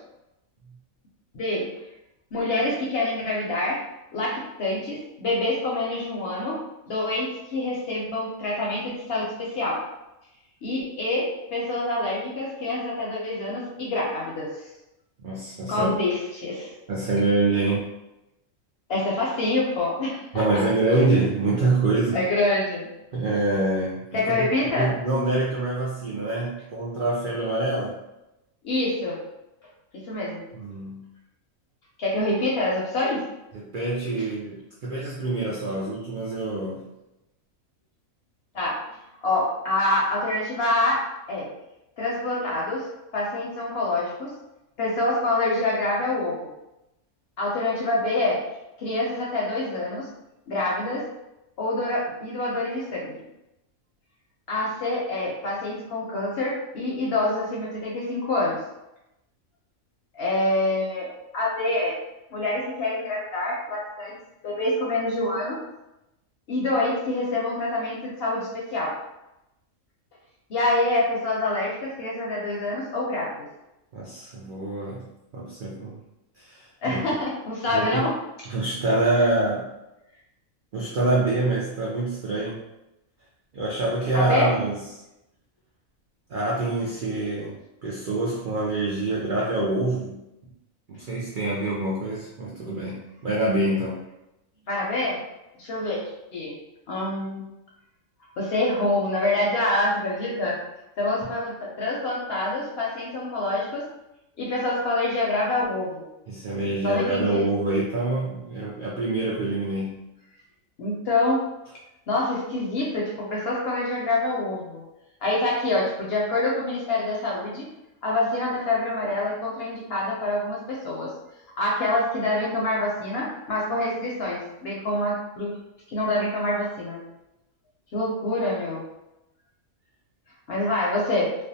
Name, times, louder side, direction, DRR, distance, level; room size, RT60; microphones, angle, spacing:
voice 1, 1.3-1.7 2.3-3.8 4.1-6.6 6.9-9.8 10.6-14.5 15.7-16.7 18.9-20.6 22.1-22.9 24.1-24.9 28.6-29.2 30.1-30.5 32.0-33.2 38.5-38.8 39.2-41.0 41.3-41.5 42.0-42.9 43.1-44.3 44.8-46.5 47.4-48.4 48.8-50.1 50.5-51.0 51.6-53.2 54.5-58.6 60.1-61.1 61.3-61.9 62.3-64.2 64.4-65.6 66.5-68.9 70.5-73.3 76.8-78.1 84.1-84.5 94.7-95.2 95.6-96.5 96.9-97.4 98.4-100.6 101.0-103.8 104.4-106.1 106.8-107.5 110.8-111.4 112.1-114.8 115.2-117.7 118.0-121.1 121.6-125.5 125.9-127.0 127.9-128.8 130.5-131.3, left 2 dB, 65° left, -4 dB, 0.6 m, -26 dB
voice 2, 15.2-15.9 16.9-17.9 20.3-22.3 23.1-24.5 24.8-28.0 30.5-31.1 33.5-36.9 73.9-76.0 76.4-77.2 77.7-78.1 78.5-79.7 80.7-82.6 83.5-84.8 86.3-90.2 90.9-94.0 106.3-110.0, right 2 dB, 85° right, -5 dB, 0.4 m, -26 dB
2.4 x 2.2 x 2.6 m, 0.93 s
omnidirectional pair, 1.4 m